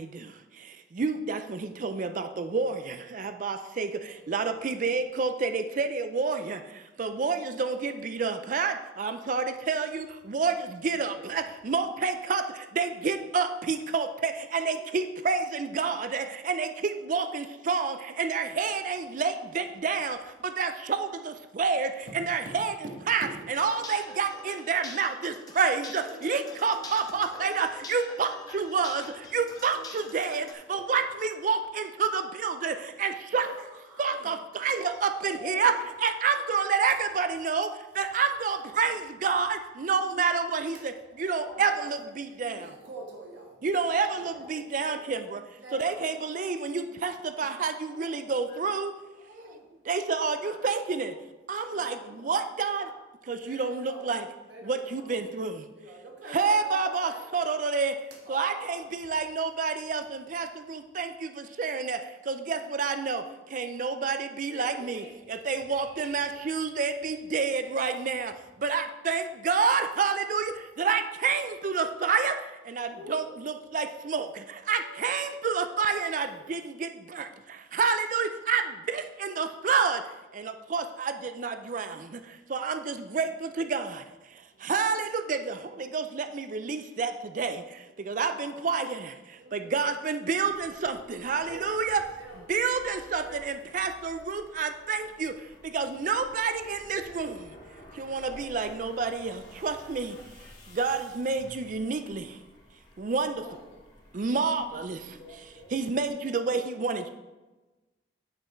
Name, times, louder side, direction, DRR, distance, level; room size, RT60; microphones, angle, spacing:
voice 1, 0.0-22.7 23.1-23.3 23.6-33.5 34.0-35.8 36.0-40.9 41.2-42.7 43.6-45.4 45.7-48.9 49.9-51.2 51.5-52.9 53.3-54.2 54.7-55.6 56.3-58.0 58.3-65.0 65.3-68.3 68.6-80.0 80.3-92.0 92.5-97.6 97.9-100.2 100.7-102.4 103.0-103.4 104.1-105.2 105.7-107.1, right 5 dB, 45° right, 9 dB, 0.4 m, -29 dB
voice 2, 18.6-19.2 19.6-19.9 22.1-22.2 22.4-22.5 22.8-22.9 23.2-23.3 26.0-26.6 26.9-27.6 30.7-31.0 33.3-34.3 34.7-35.8 39.9-40.0 40.7-40.8 42.5-43.6 44.5-45.3 45.5-46.0 47.1-47.5 47.8-48.2 49.1-49.7 50.3-50.7 51.6-51.9 53.4-54.1 54.5-55.1 55.7-57.4 58.2-58.9 64.5-66.3 67.7-68.0 72.8-75.4 75.6-76.7 84.5-84.7 87.8-88.2 89.3-89.7 90.6-92.9 93.2-93.5, right 1 dB, 65° right, -2 dB, 1.4 m, -47 dB
sound 1, 23.6-30.5, left 2 dB, 20° left, 0.7 m, -45 dB
voice 3, 41.0-42.0 42.7-42.8 44.0-44.5 44.9-45.2 46.1-46.3 46.9-47.0 48.1-48.6 50.4-50.6 51.8-52.4 52.7-52.9 54.9-55.2 56.4-57.0 88.2-88.7 103.2-103.8 105.0-106.0, left 1 dB, 70° left, -3 dB, 1.9 m, -50 dB
sound 2, 90.4-106.1, left 1 dB, 40° left, 1.9 m, -53 dB
10.0 x 5.6 x 3.1 m, 1.1 s
head